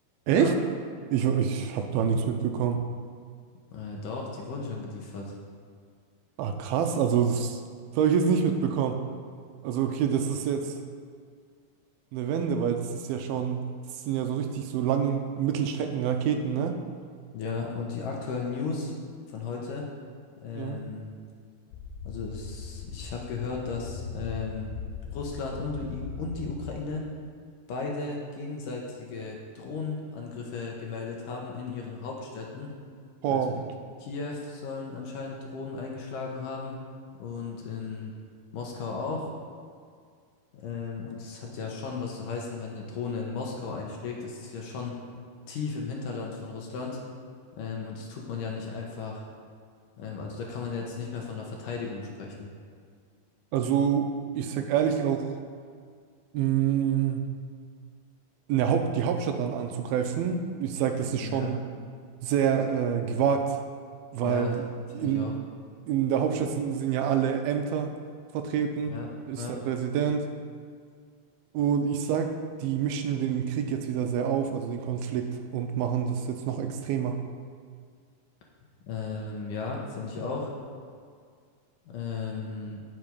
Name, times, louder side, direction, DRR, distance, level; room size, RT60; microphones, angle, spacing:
voice 1, 1.1-2.8 6.4-7.6 7.9-9.0 9.6-10.8 12.1-13.7 14.1-16.8 20.5-20.8 33.2-33.6 53.5-54.1 54.4-55.3 56.3-57.3 58.5-61.6 62.2-63.6 64.1-64.6 64.9-65.3 65.9-67.9 68.3-68.9 69.3-70.3 71.5-72.3 72.6-77.2, right 8 dB, 85° right, 5 dB, 2.5 m, -27 dB
voice 2, 3.7-5.3 17.3-18.9 19.3-19.8 20.4-21.2 22.0-24.7 25.0-27.1 27.7-32.7 33.3-33.7 34.0-36.7 37.2-38.1 38.5-39.3 40.5-44.9 45.5-47.0 47.6-49.2 50.0-52.5 61.1-61.5 64.2-64.5 65.0-65.3 68.9-69.1 69.4-69.6 78.9-80.5 81.9-82.8, left 4 dB, 65° left, -1 dB, 2.5 m, -35 dB
sound 1, 21.7-26.8, left 5 dB, 85° left, 2.6 m, -40 dB
9.7 x 7.7 x 5.1 m, 2.1 s
omnidirectional pair, 4.4 m